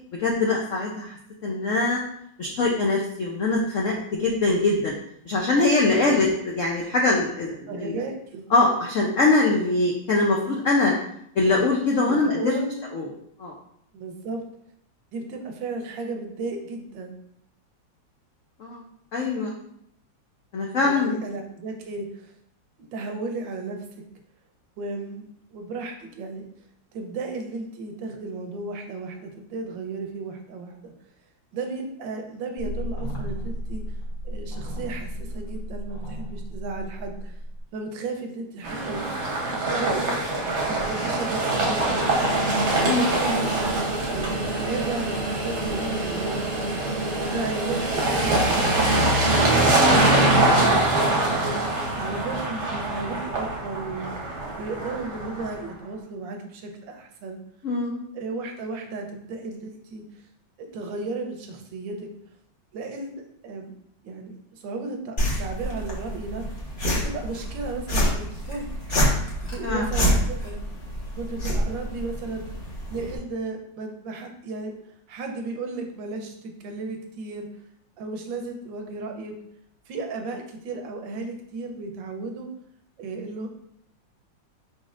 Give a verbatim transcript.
بجد بقى ساعتها حسيت إن أنا مش طايقة نفسي، وإن أنا اتخنقت جدًا، جدًا، مش عشان هي اللي قالت يعني الحاجة ال ال ال فاهماكِ. آه، عشان أنا اللي كان المفروض أنا اللي أقول كده وأنا ما قدرتش أقول، آه. بالضبط، دي بتبقى فعلًا حاجة بتضايق جدًا. آه، أيوه، أنا يعني فعلًا أنا عايزاكِ تهوّني على نفسِك وآمم، وبراحتك يعني تبدئي إن أنتِ تاخدي الموضوع واحدة، واحدة، تبدئي تغيّري فيه واحدة، واحدة. ده بيبقى ده بيدل أصلًا إن أنتِ آآ شخصية حساسة جدًا، ما بتحبيش تزعّلي حد، فبتخافي إن أنتِ حتى تتكلمي عن نفسِك، ما تقوليش لنفسِك كلمة تخلّيكِ عندِك عقدة نفسية إن أنتِ تواجهي الناس. أنا عايزاكِ تبدئي تتكلمي على ناس متفهمين أكتر ويقدروا إن هم يتواصلوا معاكِ بشكل أحسن. إمم، آآ واحدة، واحدة هتبدئي إن أنتِ تغيّري من شخصيتِك، لإن آمم يعني صعوبة الت التعبير عن الرأي ده بتبقى مشكلة مثلًا في الشغل، تبقي فعلًا، مثلًا كنتِ بتتعرضي مثلًا لإن ما ما حد يعني حد بيقول لِك بلاش تتكلمي كتير أو مش لازم تواجهي رأيِك، في آباء كتير أو أهالي كتير بيتعودوا آآ إنه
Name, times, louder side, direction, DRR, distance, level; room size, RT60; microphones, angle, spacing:
voice 1, 0.2-1.2 1.4-2.0 2.4-4.9 5.3-8.0 8.5-10.9 11.4-12.5 12.9-13.1 13.4-13.5 18.6-18.8 19.1-19.5 20.5-21.2 42.8-43.2 57.6-58.0 69.6-69.9, left 3 dB, 75° left, -1 dB, 0.7 m, -23 dB
voice 2, 7.7-8.5 12.1-12.9 13.9-14.4 15.1-17.1 20.8-22.3 22.8-23.9 24.8-26.5 26.9-30.9 31.5-33.8 34.2-37.4 37.7-39.1 39.4-40.1 40.7-42.2 42.8-46.4 47.3-49.4 49.9-50.8 51.3-51.6 51.9-54.1 54.6-57.4 58.1-60.0 60.6-62.1 62.7-63.1 63.4-63.7 64.0-66.6 66.9-68.6 69.4-70.6 71.2-72.6 72.9-74.7 75.1-77.5 78.0-79.4 79.9-82.5 83.0-83.5, right 3 dB, 80° right, 4 dB, 1.4 m, -34 dB
sound 1, 32.6-37.6, equal, 55° left, 1.3 m, -33 dB
sound 2, 38.6-55.6, right 2 dB, 50° right, 1.0 m, -23 dB
sound 3, 65.2-73.2, equal, 35° left, 0.9 m, -27 dB
4.9 x 4.1 x 2.4 m, 0.72 s
omnidirectional pair, 2.0 m